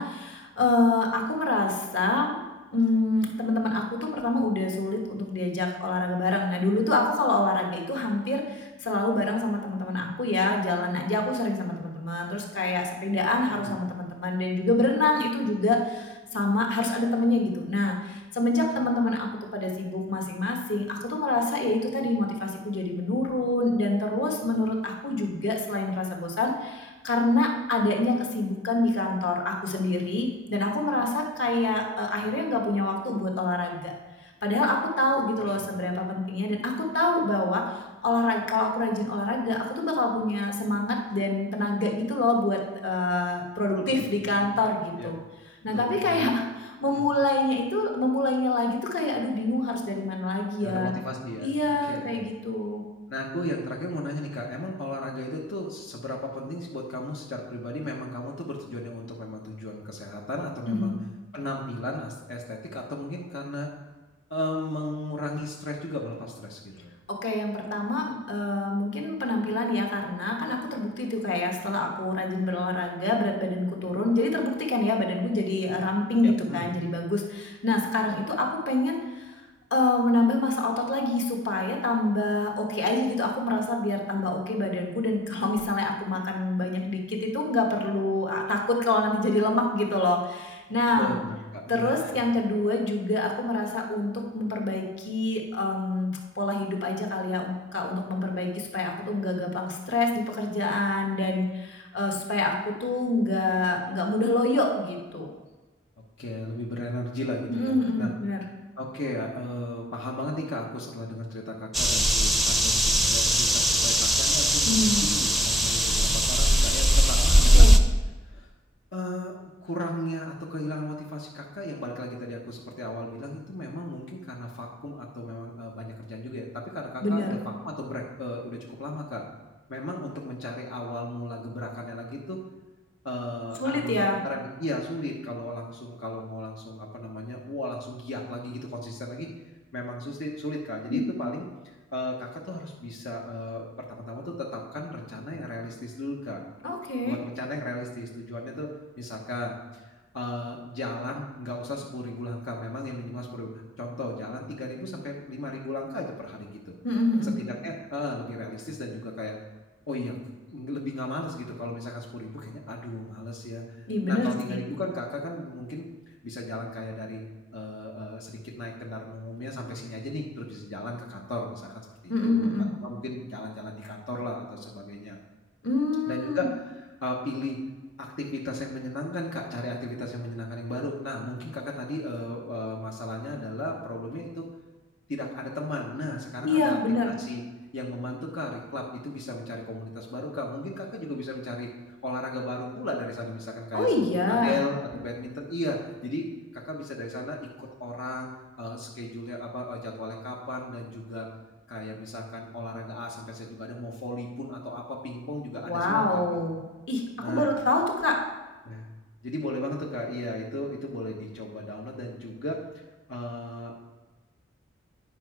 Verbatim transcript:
Eee, aku merasa, mmm, teman-teman aku tuh pertama udah sulit untuk diajak olahraga bareng. Nah, dulu tuh aku kalau olahraga itu hampir selalu bareng sama teman-teman aku ya, jalan aja aku sering sama teman-teman, terus kayak sepedaan harus sama teman-teman dan juga berenang itu juga sama harus ada temennya gitu. Nah, semenjak teman-teman aku tuh pada sibuk masing-masing, aku tuh merasa ya itu tadi motivasiku jadi menurun dan terus menurut aku juga selain rasa bosan, karena adanya kesibukan di kantor aku sendiri dan aku merasa kayak, eee, akhirnya nggak punya waktu buat olahraga. Padahal aku tahu gitu loh seberapa pentingnya dan aku tahu bahwa olahraga kalau aku rajin olahraga, aku tuh bakal punya semangat dan tenaga gitu loh buat, eee, produktif di kantor Iya, gitu. Nah betul tapi betul. kayak memulainya itu memulainya lagi tuh kayak, aduh bingung harus dari mana lagi Nggak ada ya. motivasi ya? Oke. Iya, kayak gitu. Nah, aku yang terakhir mau nanya nih, Kak, emang olahraga itu tuh seberapa penting sih buat kamu secara pribadi? Memang kamu tuh bertujuannya untuk memang tujuan kesehatan atau memang Mhm. penampilan as estetik atau mungkin karena, eee, mengurangi stres juga, melepas stres gitu? Oke, yang pertama, eee, mungkin penampilan ya, karena kan aku terbukti tuh kayak setelah aku rajin berolahraga, berat badanku turun, jadi terbukti kan ya badanku jadi, eee, ramping Ya, gitu kan, mhm. jadi bagus. Nah, sekarang itu aku pengen, eee, menambah massa otot lagi supaya tambah oke aja gitu, aku merasa biar tambah oke badanku dan kalau misalnya aku makan banyak dikit itu nggak perlu, eee, takut kalau nanti jadi lemak gitu loh. Betul Nah, betul, Kak, iya terus iya. yang kedua juga aku merasa untuk memperbaiki, mmm, pola hidup aja kali ya, Kak, untuk memperbaiki supaya aku tuh nggak gampang stres di pekerjaan dan, eee, supaya aku tuh nggak nggak mudah loyo gitu. Oke, lebih berenergi lah gitu ya. Mhm Nah, mhm, bener. oke ya, eee, paham banget nih, Kak, aku setelah dengar cerita Kakak dan keluhan dan juga cerita supaya Kakak nih aku Mhm. mungkin mau ngasih beberapa saran nih, Kak, yang pertama adalah Oke. Eee, kurangnya atau kehilangan motivasi Kakak ya balik lagi tadi aku seperti awal bilang itu memang mungkin karena vakum atau memang, eee, banyak kerjaan juga ya. Tapi karena Kakak udah Bener. vakum atau break, eee, udah cukup lama, Kak, memang untuk mencari awal mula gebrakannya lagi tuh, eee, ada Sulit beberapa ya? cara iya sulit kalau langsung kalau mau langsung apa namanya, wah langsung giat lagi gitu konsisten lagi, memang susit sulit, Kak. Jadi itu paling, eee, Kakak tuh harus bisa, eee, pertama-tama tuh tetapkan rencana yang realistis dulu, Kak. Buat Oke. rencana yang realistis, tujuannya tuh misalkan, eee, jalan nggak usah sepuluh ribu langkah, memang yang minimal sepuluh ribu. Contoh, jalan tiga ribu sampai lima ribu langkah aja per hari gitu. Mhm mhm. Setidaknya heeh, lebih realistis dan juga kayak, oh iya, lebih nggak males gitu kalau misalkan sepuluh ribu kayaknya, aduh males ya. Ih, Nah bener kalau tiga ribu sih. kan Kakak kan mungkin bisa jalan kayak dari, eee eee, sedikit naik kendaraan umumnya sampai sini aja nih, terus bisa jalan ke kantor misalkan seperti Mhm itu, atau enggak mhm. mungkin jalan-jalan di kantor lah atau sebagainya. Dan juga, Mmm. eee, pilih aktivitas yang menyenangkan, Kak, cari aktivitas yang menyenangkan yang baru. Nah, mungkin Kakak tadi, eee eee, masalahnya adalah problemnya itu tidak ada teman. Nah, sekarang Iya, ada bener. aplikasi yang membantu, Kak, Reclub itu bisa mencari komunitas baru, Kak. Mungkin Kakak juga bisa mencari olahraga baru pula dari sana, misalkan Oh kayak seperti iya? padel atau badminton iya, jadi Kakak bisa dari sana ikut orang, eee, schedule-nya apa, eee, jadwalnya kapan dan juga kayak misalkan olahraga A sampai Z juga ada, mau voli pun atau apa, pingpong juga ada semua, Kak. Wow! Ih, aku Nah baru tahu tuh, Kak. nah, jadi boleh banget tuh, Kak, iya itu itu boleh dicoba download dan juga, eee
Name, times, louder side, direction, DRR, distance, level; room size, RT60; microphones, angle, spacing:
voice 1, 0.0-2.4 2.7-33.9 34.4-45.2 45.6-50.9 51.4-52.8 60.7-60.9 67.1-79.3 79.7-91.1 91.7-105.4 107.5-108.4 114.6-115.0 117.5-117.7 127.0-127.3 133.6-134.2 140.9-141.0 146.6-147.2 156.8-157.3 163.9-164.6 172.1-172.7 175.6-176.5 186.4-187.1 193.7-194.6 205.7-206.6 206.9-208.2, left 2 dB, 70° left, 1 dB, 1.4 m, -26 dB
voice 2, 13.4-13.7 35.6-35.7 43.7-44.4 45.0-45.1 45.7-46.3 46.9-47.0 50.6-52.2 53.1-60.9 61.3-63.7 64.3-66.9 76.2-76.7 90.9-92.2 106.2-108.1 108.8-117.9 118.3-118.5 118.9-119.4 119.6-129.2 129.7-132.4 133.0-139.3 139.7-146.4 147.0-156.8 157.2-159.3 159.9-160.2 160.5-165.9 166.2-167.2 167.5-172.5 172.8-175.2 176.1-177.6 178.0-184.5 185.1-186.8 187.0-187.4 187.7-193.9 194.3-196.3 196.5-198.3 198.6-201.3 201.7-206.4 207.2-207.5 208.6-208.9 209.2-212.6 213.1-213.9, left 1 dB, 90° left, -2 dB, 1.0 m, -35 dB
sound 1, 111.7-117.8, equal, ahead, 0.4 m, -20 dB
10.0 x 5.6 x 4.7 m, 1.2 s
head